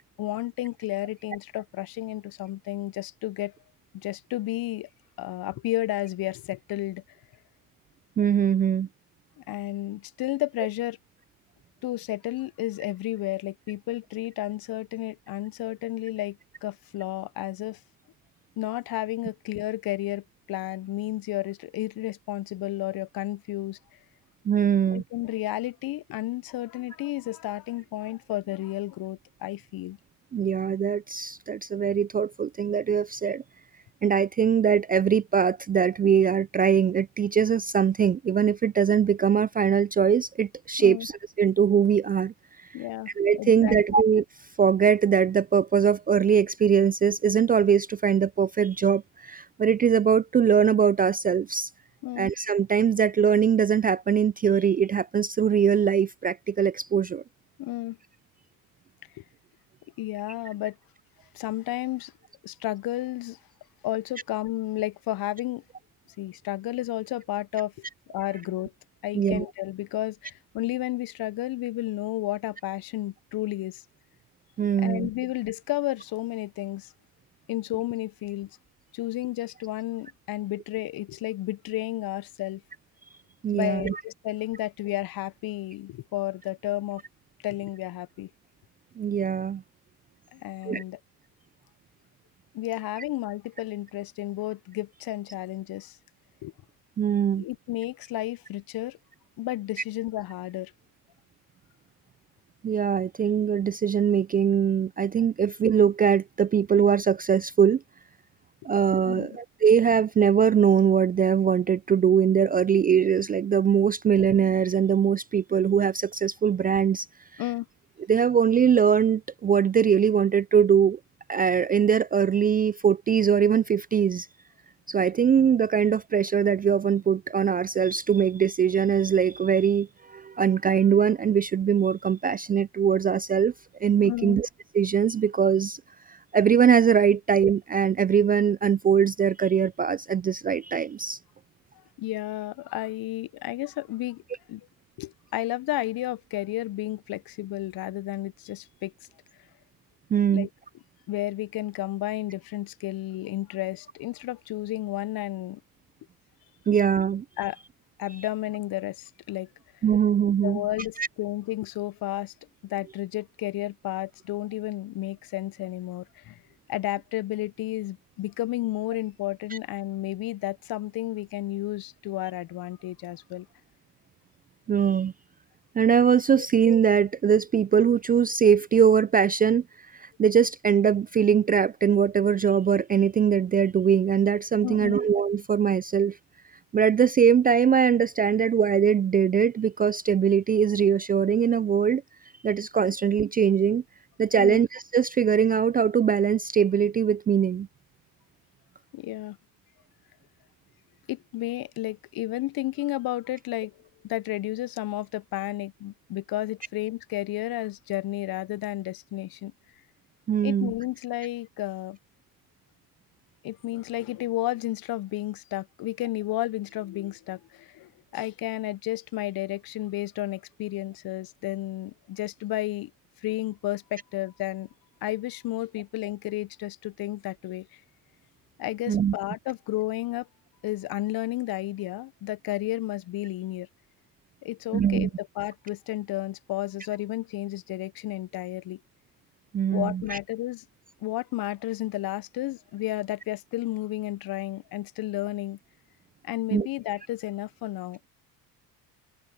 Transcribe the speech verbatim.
wanting clarity instead of rushing into something just to get just to be uh, appeared as we are settled. Mm-hmm. And still the pressure to settle is everywhere. Like people treat uncertain uncertainly like a flaw, as if not having a clear career plan means you're ir- irresponsible or you're confused. Hmm. Like in reality, uncertainty is a starting point for the real growth, I feel. Yeah, that's that's a very thoughtful thing that you have said. And I think that every path that we are trying, it teaches us something. Even if it doesn't become our final choice, it Mm, shapes us into who we are. yeah, And I think that exactly. we forget that the purpose of early experiences isn't always to find the perfect job, but it is about to learn about ourselves. Mm, And sometimes that learning doesn't happen in theory, it happens through real life practical exposure. mm, yeah, but sometimes struggles also come, like for having, see, struggle is also a part of our growth, I Yeah. can tell, because only when we struggle we will know what our passion truly is, Hmm. and we will discover so many things in so many fields. Choosing just one and betray, it's like betraying ourselves by Yeah. just telling that we are happy for the term of telling we are happy. Yeah. And we are having multiple interest in both gifts and challenges. Hmm. It makes life richer, but decisions are harder. Yeah, I think decision making, I think if we look at the people who are successful, uh, they have never known what they have wanted to do in their early ages. Like the most millionaires and the most people who have successful brands, Mm, they have only learned what they really wanted to do uh, in their early forties or even fifties. So I think the kind of pressure that we often put on ourselves to make decision is like very unkind one, and we should be more compassionate towards ourselves in making mm, these decisions, because everyone has a right time and everyone unfolds their career paths at this right times. yeah, I I guess we I love the idea of career being flexible rather than it's just fixed. Hmm. Like where we can combine different skill, interest instead of choosing one and Yeah. uh, abdomining the rest. Like the Mm-hmm. world is changing so fast that rigid career paths don't even make sense anymore. Adaptability is becoming more important, and maybe that's something we can use to our advantage as well. No. And I've also seen that there's people who choose safety over passion. They just end up feeling trapped in whatever job or anything that they're doing. And that's something I Mm, don't want for myself. But at the same time, I understand that why they did it, because stability is reassuring in a world that is constantly changing. The mm, challenge is just figuring out how to balance stability with meaning. yeah, it may, like even thinking about it like that reduces some of the panic because it frames career as journey rather than destination. It Hmm. means like uh, it means like it evolves instead of being stuck. We can evolve instead of being stuck. I can adjust my direction based on experiences, then just by freeing perspectives. And I wish more people encouraged us to think that way. I guess Hmm. part of growing up is unlearning the idea the career must be linear. It's okay Hmm. if the path twists and turns, pauses, or even changes direction entirely. What Hmm. matters is what matters in the last is we are that we are still moving and trying and still learning, and maybe that is enough for now.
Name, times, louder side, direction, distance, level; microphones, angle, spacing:
voice 1, 0.2-3.5 3.9-4.9 5.2-7.0 9.5-11.0 11.8-17.8 18.6-23.8 24.9-30.0 40.8-41.1 42.7-43.8 52.0-52.3 57.6-58.0 59.2-59.3 60.0-60.8 61.3-62.1 62.4-63.4 63.8-65.6 66.2-67.9 68.1-68.7 69.0-73.8 74.8-76.9 77.5-78.5 78.9-82.6 83.5-87.0 87.4-88.3 90.3-91.0 92.5-96.0 96.4-96.5 97.4-99.0 99.4-100.7 109.0-109.3 117.4-117.7 134.0-134.4 142.0-144.2 144.5-144.7 145.0-148.9 150.3-150.5 151.1-155.6 157.4-157.6 158.0-159.5 160.4-162.3 162.6-166.4 166.7-173.5 176.3-176.5 184.6-185.0 194.4-194.6 198.9-199.4 201.1-203.7 204.0-209.5 210.4-212.0 213.4-222.9 223.2-224.7 225.0-227.7 228.6-230.3 230.6-233.7 234.4-238.8 239.7-240.6 241.0-245.6 246.2-248.0, left 16 dB, 50° left, 0.9 m, -32 dB
voice 2, 8.2-8.9 24.5-25.0 30.3-33.4 34.0-42.7 43.2-44.2 44.6-51.7 52.2-57.2 69.1-69.4 74.6-75.1 83.4-84.0 89.0-89.6 90.7-90.8 97.0-97.4 102.6-107.8 108.6-117.1 117.3-117.4 118.1-121.0 121.3-124.3 124.9-133.5 133.8-134.5 134.7-135.8 136.1-141.2 150.1-150.5 156.7-157.2 159.8-160.6 161.0-161.1 174.7-175.1 175.8-179.6 179.9-186.2 186.7-192.0 192.4-193.8 194.2-197.7 210.3-210.7 228.9-229.1 234.7-235.1 239.5-240.2 246.5-246.7, right 7 dB, 20° right, 0.4 m, -22 dB
hypercardioid pair, 70°, 46 cm